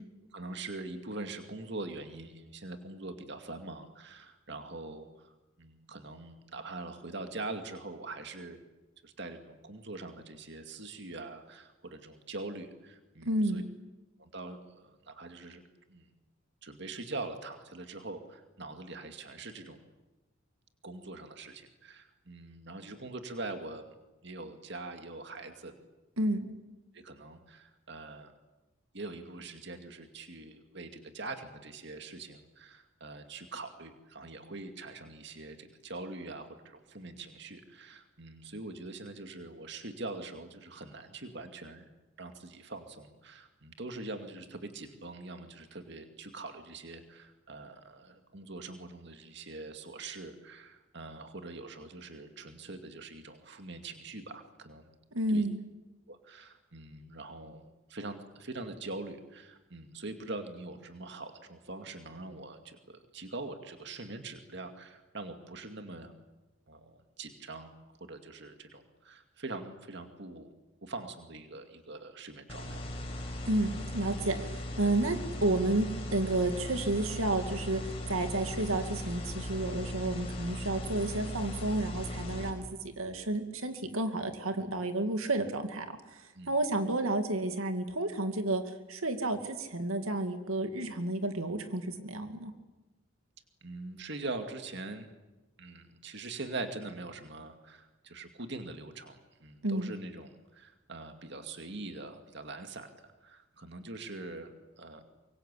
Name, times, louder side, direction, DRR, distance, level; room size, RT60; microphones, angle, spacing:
voice 1, 0.3-5.3 5.6-8.6 9.0-13.7 14.2-15.6 15.9-16.1 16.6-19.8 20.8-23.9 24.2-25.7 26.9-28.3 28.9-41.9 42.2-54.9 55.3-55.5 56.1-57.6 57.9-66.1 66.7-67.7 68.0-70.5 70.8-72.8 86.4-86.5 93.6-95.1 95.6-105.0, right 2 dB, 55° right, 6 dB, 2.3 m, -43 dB
voice 2, 13.3-13.6 26.2-26.5 55.1-55.6 73.5-82.7 83.0-92.5 99.6-99.9, right 2 dB, 80° right, 7 dB, 2.3 m, -31 dB
sound 1, 72.5-82.5, left 1 dB, 25° left, 5.4 m, -38 dB
25.0 x 24.0 x 8.4 m, 1.1 s
head